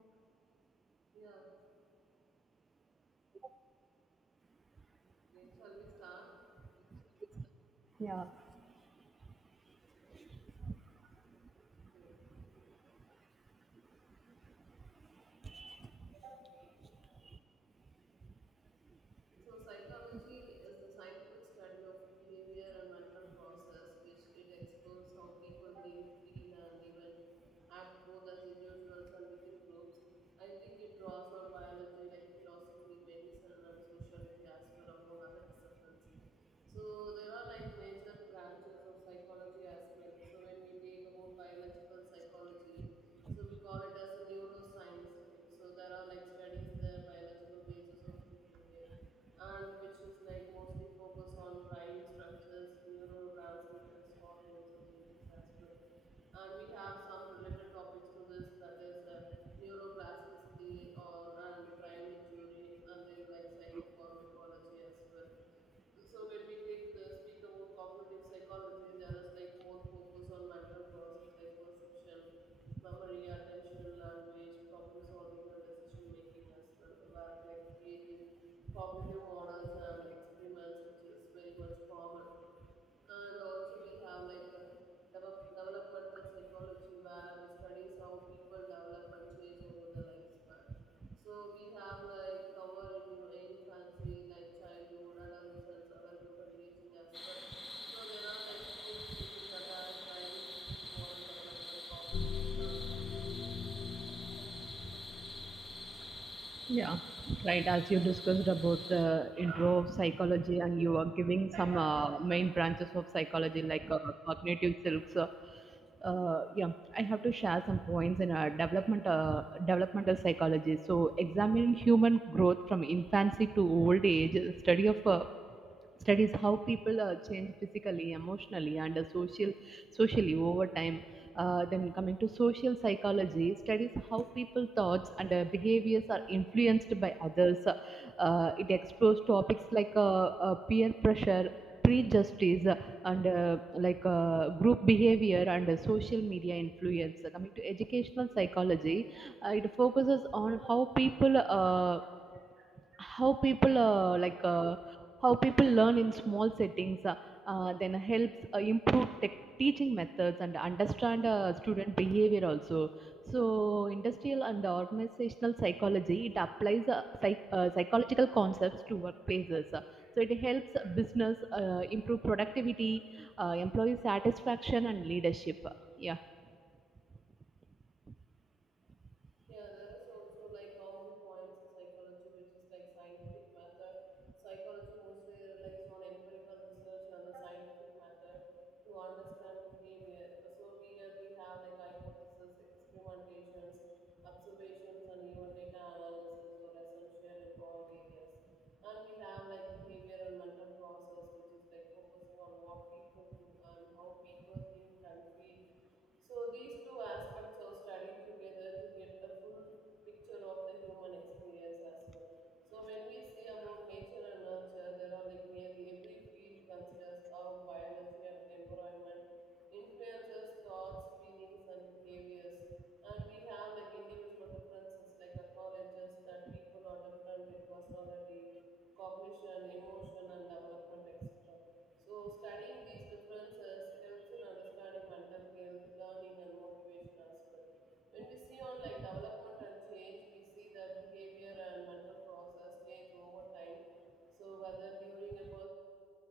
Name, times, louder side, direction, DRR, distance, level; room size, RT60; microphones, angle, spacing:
voice 1, 1.1-1.5 5.3-6.3 11.9-12.1 16.1-16.4 19.4-27.1 27.7-29.9 30.4-35.4 35.8-36.0 36.7-42.8 43.4-48.2 48.5-48.8 49.4-55.7 56.3-59.2 59.6-65.3 66.0-71.7 72.0-72.3 72.8-78.2 78.7-82.3 83.0-84.6 85.1-90.6 91.2-97.4 97.9-103.5 106.2-106.3 108.0-108.1 108.3-108.8 109.4-109.6 111.3-112.4 138.4-138.6 142.6-142.8 143.1-143.2 152.6-152.7 152.9-153.1 155.5-155.6 170.0-170.1 170.8-170.9 179.5-184.0 184.4-188.4 188.8-192.7 192.9-193.7 194.2-198.3 198.8-205.6 206.2-209.7 210.1-212.3 212.7-219.2 219.7-222.6 223.0-228.5 229.0-231.1 231.5-231.6 232.1-237.6 238.1-243.8 244.4-245.7, right 4 dB, 70° right, -5 dB, 4.3 m, -50 dB
voice 2, 15.4-15.9 43.3-43.4 106.7-115.6 116.0-125.3 126.0-127.5 127.8-131.0 131.3-141.5 141.8-152.0 153.0-157.2 157.5-159.3 159.6-169.8 170.2-175.7 176.0-176.2, right 4 dB, 30° right, 12 dB, 0.3 m, -31 dB
sound 1, 97.1-109.0, left 1 dB, 10° left, 2.3 m, -47 dB
sound 2, 102.1-106.4, left 6 dB, 50° left, 0.7 m, -41 dB
25.0 x 12.5 x 3.1 m, 2.3 s
supercardioid pair, 80°, 0 cm